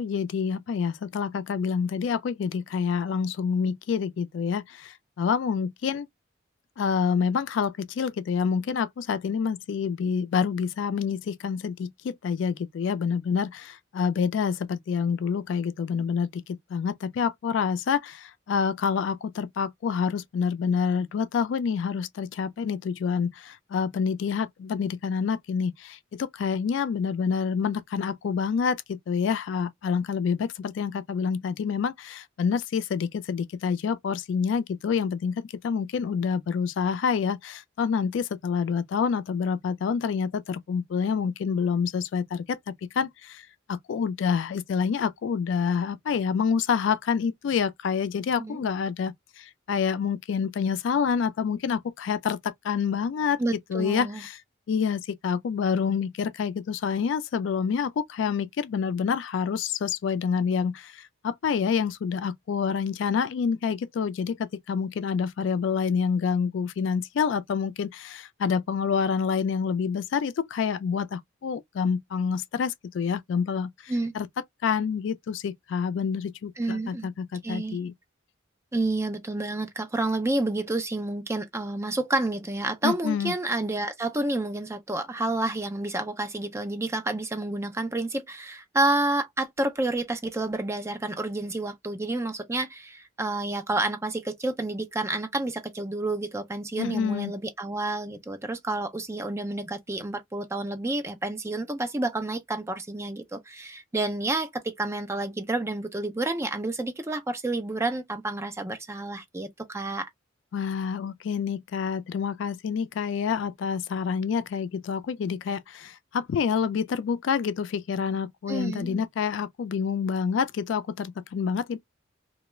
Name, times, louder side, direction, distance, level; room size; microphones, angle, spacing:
voice 1, 0.0-6.1 6.8-42.6 42.9-53.4 53.7-54.4 54.7-74.3 74.6-77.9 82.8-83.3 96.8-97.3 110.5-121.8, left 6 dB, 65° left, 0.3 m, -27 dB
voice 2, 53.4-54.2 73.9-74.1 76.6-77.1 77.4-77.8 78.7-110.1 118.5-119.0, right 2 dB, 15° right, 0.4 m, -29 dB
2.3 x 2.0 x 2.9 m
head